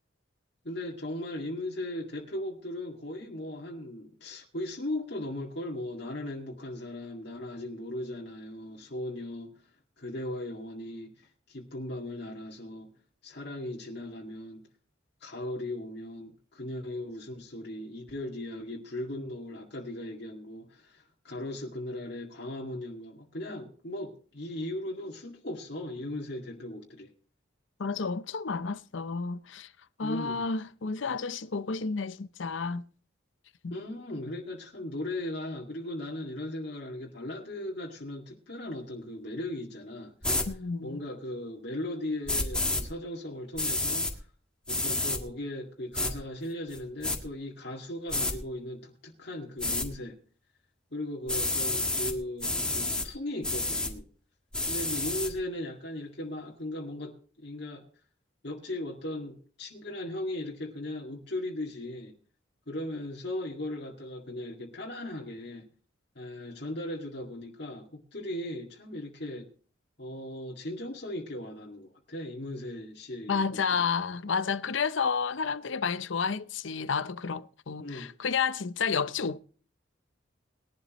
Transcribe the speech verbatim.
근데 정말 이문세 대표곡들은 거의 뭐 한 거의 스무 곡도 넘을 걸. 뭐 나는 행복한 사람, 나는 아직 모르잖아요, 소녀, 그대와 영원히, 깊은 밤을 날아서, 사랑이 지나가면, 가을이 오면, 그녀의 웃음소리, 이별 이야기, 붉은 노을, 아까 네가 얘기한 거, 가로수 그늘 아래, 광화문 연가, 뭐 그냥 뭐 이 이후로도 수도 없어, 이문세 대표곡들이. 맞아, 엄청 많았어. 음. 아, 문세 아저씨 보고 싶네, 진짜. 음, 그러니까 참 노래가, 그리고 나는 이런 생각을 하는 게, 발라드가 주는 특별한 어떤 그 매력이 있잖아. 음, 뭔가 그 멜로디의 어떤 서정성을 통해서 어떤 또 거기에 그 가사가 실려지는데, 또 이 가수가 가지고 있는 독특한 그 음색, 그리고 그 어떤 그 무슨 풍이 있거든. 근데 이제 이문세는 약간 이렇게 막, 그러니까 뭔가, 그러니까 옆집 어떤 친근한 형이 이렇게 그냥 읊조리듯이 그러면서 이거를 갖다가 그냥 이렇게 편안하게 에, 전달해 주다 보니까 곡들이 참 이렇게 어, 진정성 있게 와닿는 것 같아. 이문세 씨의 곡들이. 맞아, 맞아. 그래서 사람들이 많이 좋아했지. 나도 그렇고. 음, 그냥 진짜 옆집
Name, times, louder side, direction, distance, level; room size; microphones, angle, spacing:
voice 1, 0.6-9.6 10.0-13.0 13.2-14.7 15.2-27.1 30.0-30.5 33.7-40.5 40.8-44.3 44.7-50.2 50.9-54.1 54.7-57.9 58.4-62.2 62.7-65.7 66.2-69.5 70.0-73.8 77.8-78.1, left 1 dB, 60° left, 2.1 m, -38 dB
voice 2, 27.8-29.7 30.0-32.8 33.6-33.7 40.5-41.0 73.3-79.4, left 5 dB, 75° left, 0.7 m, -31 dB
sound 1, 40.2-40.5 42.3-42.8 43.6-44.1 44.7-45.2 45.9-46.1 46.7-47.2 48.1-48.3 49.6-49.9 51.3-52.1 52.4-53.1 53.4-53.9 54.5-55.3, left 2 dB, 5° left, 1.7 m, -29 dB
20.0 x 11.5 x 3.1 m
head